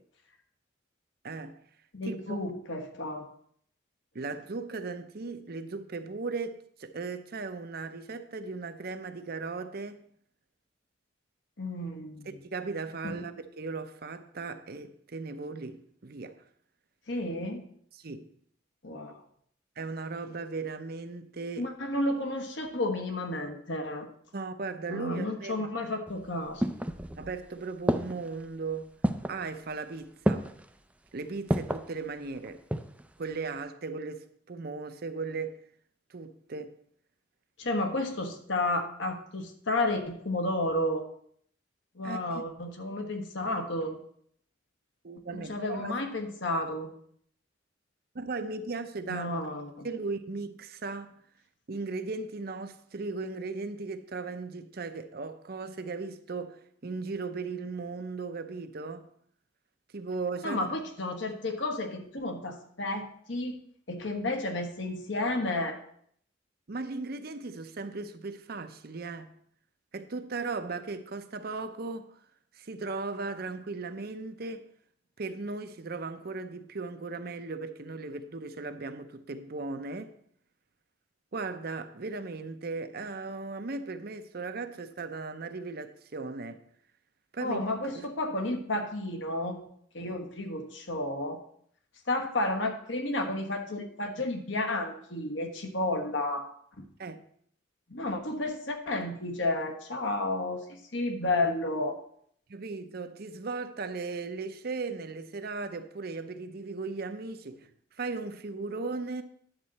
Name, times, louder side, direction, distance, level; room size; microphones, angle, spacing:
voice 1, 1.2-1.6 2.1-2.4 4.1-10.1 12.3-16.4 17.9-18.3 19.8-21.7 24.3-25.9 27.2-28.9 29.3-30.5 31.1-32.6 33.2-35.6 36.1-36.8 42.0-42.4 45.0-46.0 48.1-49.3 49.8-51.2 51.7-59.1 59.9-60.7 66.7-69.3 69.9-72.2 72.5-74.7 75.2-80.2 81.3-86.6 87.3-88.1 97.0-97.2 102.5-107.7 108.0-109.2, right 3 dB, 55° right, 0.7 m, -37 dB
voice 2, 1.9-3.3 11.6-12.3 13.0-13.3 17.1-17.7 18.8-19.2 21.6-24.1 24.9-26.7 37.6-41.1 41.9-44.0 45.3-46.9 49.1-49.9 60.4-63.6 63.9-65.8 87.4-89.6 89.9-91.4 92.1-96.5 96.8-96.9 97.9-102.0, left 2 dB, 70° left, 1.4 m, -32 dB
sound 1, 26.1-27.4 27.9-28.4 29.0-29.4 30.3-30.7 31.5-31.9 32.4-33.1 33.3-33.4, right 1 dB, 5° right, 0.4 m, -29 dB
10.5 x 7.5 x 4.2 m
head